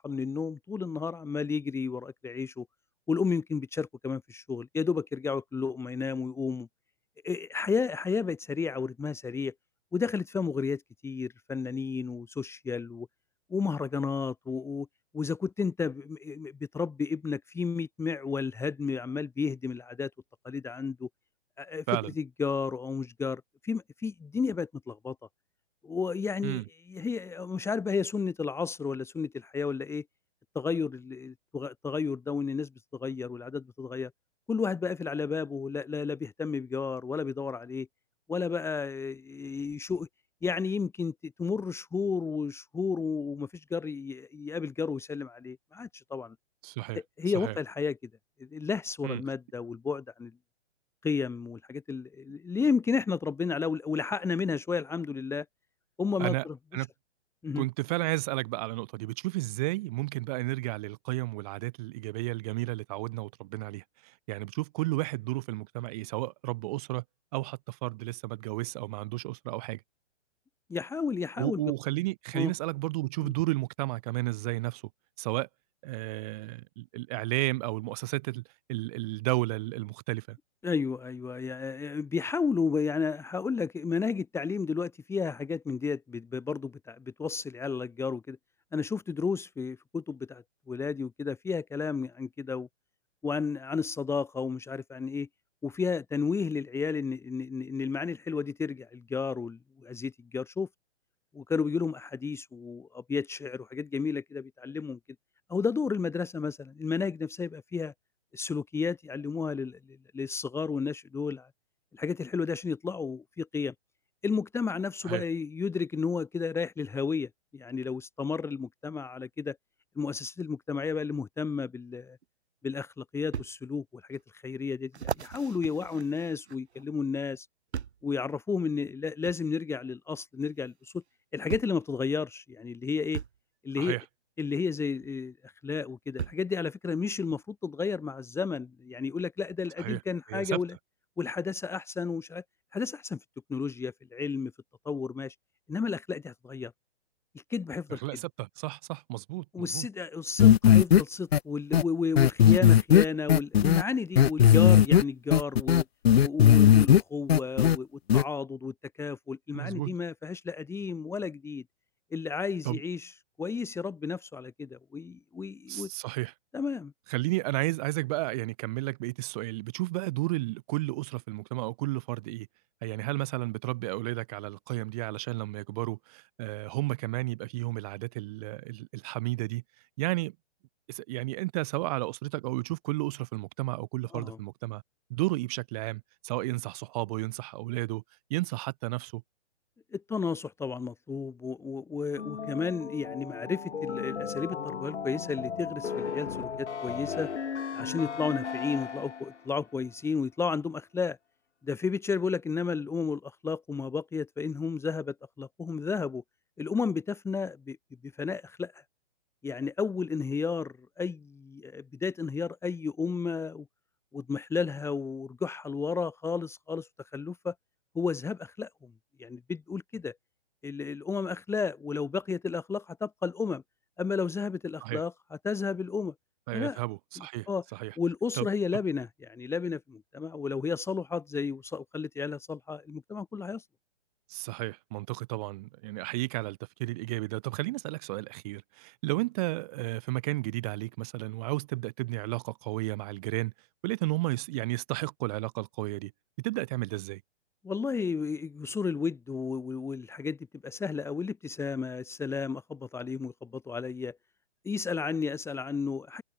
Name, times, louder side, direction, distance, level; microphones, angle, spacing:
voice 1, 0.0-2.7 3.1-6.7 7.2-9.5 9.9-13.1 13.5-14.9 15.1-20.1 20.4-21.1 21.6-21.8 22.2-25.2 25.8-26.6 26.9-30.0 30.5-34.1 34.5-37.9 38.3-40.1 40.4-46.4 46.9-48.0 48.4-50.3 51.0-55.5 56.0-56.6 57.4-57.7 70.7-71.6 72.3-72.5 73.2-73.3 80.6-88.4 88.7-92.7 93.2-95.3 95.6-100.7 101.3-105.0 105.5-107.9 108.3-111.5 111.9-113.7 114.2-119.6 120.0-122.2 122.6-127.5 128.0-131.0 131.3-133.2 133.6-134.0 134.4-140.8 141.2-142.4 142.7-143.2 143.5-144.5 144.8-145.3 145.7-146.7 147.3-148.0 149.5-155.9 156.2-161.6 162.1-165.9 166.5-166.9 184.1-184.4 189.9-197.3 197.7-201.2 201.6-206.2 206.6-207.8 208.0-208.8 209.4-213.7 214.1-217.5 217.9-218.9 219.2-220.1 220.6-223.6 224.0-225.1 225.4-226.1 226.5-226.8 227.5-227.6 228.0-233.6 247.6-250.4 250.6-254.2 254.6-256.2, left 5 dB, 5° left, 2.3 m, -32 dB
voice 2, 46.6-47.0 47.3-47.5 49.0-49.2 56.2-56.4 56.7-56.9 57.6-67.0 67.3-69.8 71.4-74.8 75.2-75.5 75.8-78.4 78.7-80.4 115.0-115.2 133.8-134.0 139.8-140.0 140.3-140.6 147.9-149.9 150.4-150.5 152.4-152.7 159.5-160.0 162.6-162.8 165.7-166.3 167.1-172.5 172.8-179.6 180.0-180.3 180.9-184.8 185.1-188.0 188.3-189.2 224.8-225.0 226.5-227.9 228.3-228.5 234.3-243.5 243.8-246.1 246.4-247.2, right 20 dB, 35° right, 3.0 m, -32 dB
sound 1, 122.2-122.3 123.3-123.5 124.1-124.2 124.9-126.8 127.7-128.1 129.2-129.4 130.7-130.8 131.5-131.8 133.1-133.4 135.0-135.1 136.2-136.5 137.3-137.4, right 8 dB, 70° right, 2.2 m, -37 dB
sound 2, 150.4-151.0 151.3-151.4 151.7-151.8 152.2-153.8 154.1-155.0 155.3-157.0 157.3-157.8 158.1-158.2, left 10 dB, 60° left, 0.9 m, -17 dB
sound 3, 192.2-199.5, left 7 dB, 75° left, 3.4 m, -36 dB
hypercardioid pair, 145°, 34 cm